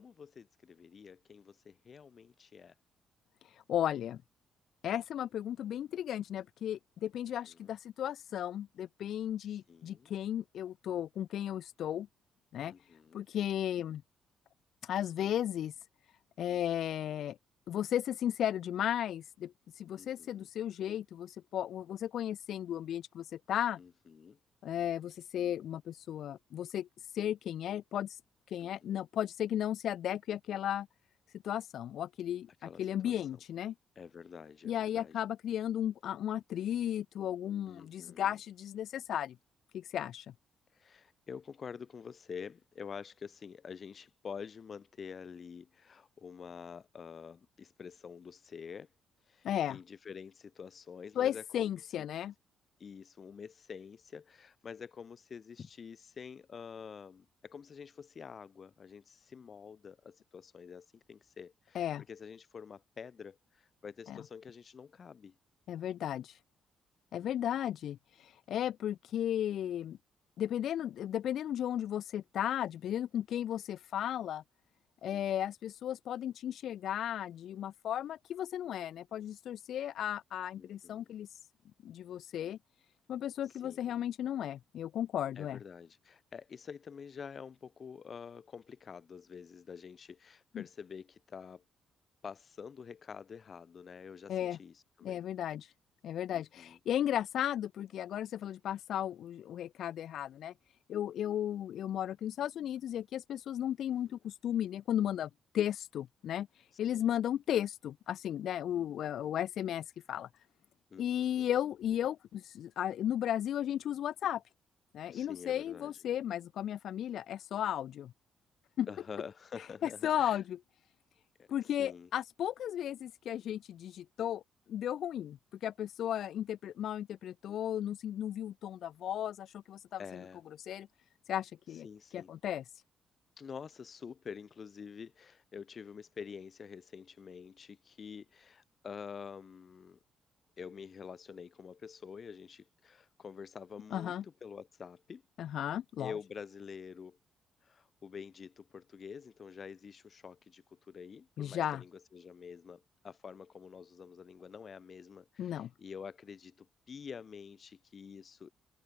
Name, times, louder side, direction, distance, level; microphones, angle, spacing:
voice 1, 0.0-2.7 7.5-7.7 9.7-10.1 12.7-13.3 20.0-20.5 23.8-24.4 28.6-29.0 32.6-33.1 33.9-35.2 37.7-38.4 40.7-48.9 49.2-51.9 52.8-65.3 67.2-67.3 80.6-81.1 83.4-83.9 85.4-91.6 92.2-95.2 96.3-96.8 103.9-104.2 106.9-107.2 110.9-111.5 115.1-116.0 118.9-120.4 121.4-122.1 130.0-130.4 131.7-132.3 133.4-140.0 140.6-145.2 146.0-147.2 147.6-158.5, left 6 dB, 45° left, 3.0 m, -48 dB
voice 2, 3.5-4.2 4.8-12.1 12.5-12.7 13.1-14.0 14.8-15.7 16.4-17.4 17.7-23.8 24.6-26.9 27.1-28.2 28.5-30.9 31.4-33.7 34.6-39.4 39.7-40.3 49.4-49.8 51.2-52.3 61.7-62.0 64.1-64.2 65.7-66.4 67.1-70.0 70.4-74.4 75.0-81.3 81.8-82.6 83.1-85.6 90.5-90.6 94.3-94.6 95.0-95.7 96.0-100.5 100.9-106.5 106.8-110.3 111.0-114.4 114.9-118.1 118.8-118.9 119.8-120.6 121.5-124.4 124.7-130.0 130.7-130.9 131.3-131.9 132.1-132.6 143.9-144.2 145.4-146.1 151.4-151.8 155.4-155.7, left 11 dB, 70° left, 0.6 m, -35 dB
cardioid pair, 90°, 0 cm